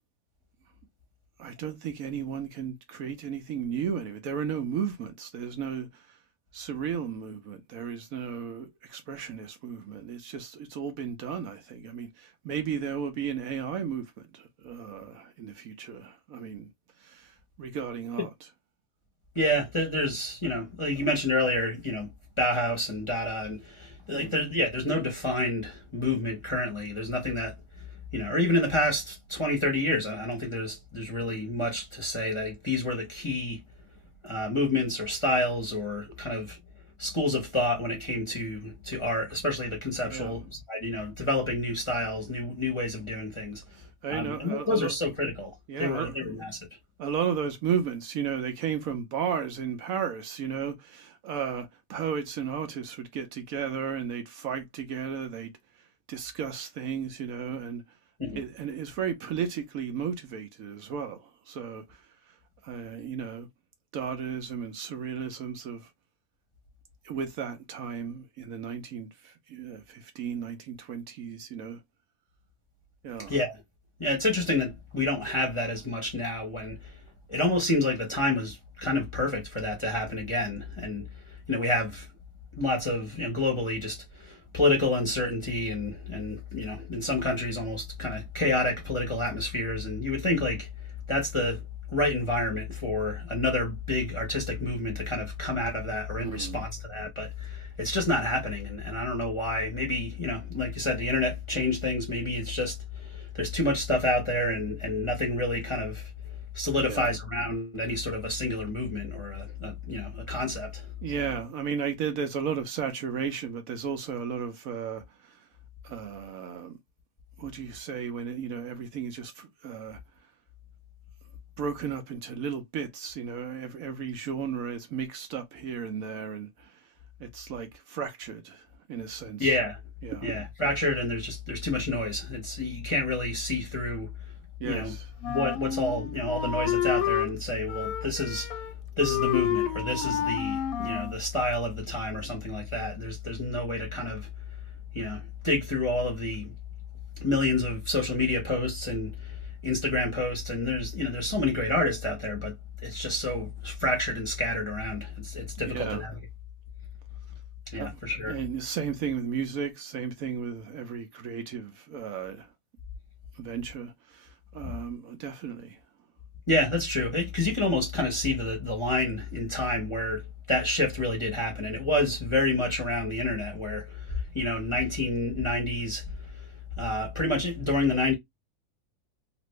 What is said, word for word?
I don't think anyone can create anything new anyway. There are no movements. There's no surreal movement. There is no expressionist movement. It's just, it's all been done, I think. I mean, maybe there will be an A I movement uh, in the future. I mean, regarding art. Yeah, there's, you know, like you mentioned earlier, you know, Bauhaus and Dada, and like, there, yeah, there's no defined movement currently. There's nothing that, you know, or even in the past twenty, thirty years, I don't think there's there's really much to say that these were the key uh, movements or styles or kind of schools of thought when it came to, to art, especially the conceptual yeah. side, you know, developing new styles, new new ways of doing things. I um, know, and those uh, are so critical. Yeah, they were, they were massive. A lot of those movements, you know, they came from bars in Paris, you know, uh, poets and artists would get together and they'd fight together, they'd discuss things, you know, and mm-hmm. it, and it's very politically motivated as well. So, uh, you know, Dadaism and Surrealisms of, with that time in the nineteen fifteen, nineteen twenties, you know. Yeah. Yeah. Yeah, it's interesting that we don't have that as much now, when it almost seems like the time was kind of perfect for that to happen again. And, you know, we have lots of, you know, globally just political uncertainty and, and, you know, in some countries almost kind of chaotic political atmospheres. And you would think like that's the right environment for another big artistic movement to kind of come out of that or in response to that. But it's just not happening. And, and I don't know why. Maybe, you know, like you said, the internet changed things. Maybe it's just there's too much stuff out there and, and nothing really kind of solidifies yeah. around any sort of a singular movement or a, a you know, a concept. Yeah, I mean, like there, there's a lot of saturation, but there's also a lot of, uh, uh, what do you say when, it, you know, everything is just uh, broken up into little bits, you know, every, every genre is mixed up here and there, and it's like fractured in a sense. Yeah. Yeah. yeah, fractured, and there's just there's too much noise. It's you can't really see through, you yes. know, what what's all you know all the noise that's out there, and say, well, this is this is the movement, or this is the you know the style of the time, or something like that. There's there's no way to kind of, you know, dig through all of the millions of social media posts and Instagram posts, and there's you know there's so many great artists out there, but it's just so fractured and scattered around. It's it's difficult yeah. to navigate. Yeah, for sure. And the same thing with music, same thing with every creative uh, venture, um, definitely. Yeah, that's true. Because you can almost kind of see the the line in time where that shift really did happen. And it was very much around the internet where, you know, nineteen nineties, uh, pretty much during the nineties,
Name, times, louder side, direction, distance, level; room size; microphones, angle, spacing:
voice 1, 1.4-6.2 6.5-16.7 17.0-18.3 24.1-24.3 40.0-40.3 43.7-44.9 45.7-46.1 47.0-55.5 56.1-57.8 58.3-62.0 62.6-63.5 63.9-65.9 67.0-71.8 73.0-73.3 96.2-96.6 106.8-107.1 111.0-115.4 115.8-116.8 117.4-120.0 121.6-126.8 127.2-129.5 130.0-130.3 134.6-135.1 155.6-156.1 157.7-158.0 158.3-162.5 163.3-165.8, right 7 dB, 70° right, 1.0 m, -34 dB
voice 2, 19.3-22.1 22.4-27.5 28.1-33.6 34.2-36.6 37.0-43.6 44.1-45.5 45.8-46.7 58.2-58.4 73.3-73.5 74.0-76.9 77.3-82.1 82.5-90.7 91.1-91.6 91.9-106.1 106.5-110.9 129.4-129.8 130.2-134.1 134.6-134.9 135.2-138.5 139.0-144.3 144.9-146.5 147.2-152.5 152.8-156.1 157.7-158.4 164.6-164.7 166.5-176.5 176.8-178.1, left 2 dB, 25° left, 0.9 m, -29 dB
Wind instrument woodwind instrument, 135.2-137.3 137.7-138.7 139.0-141.2, left 10 dB, 70° left, 1.0 m, -29 dB
2.9 x 2.6 x 3.1 m
omnidirectional pair, 1.6 m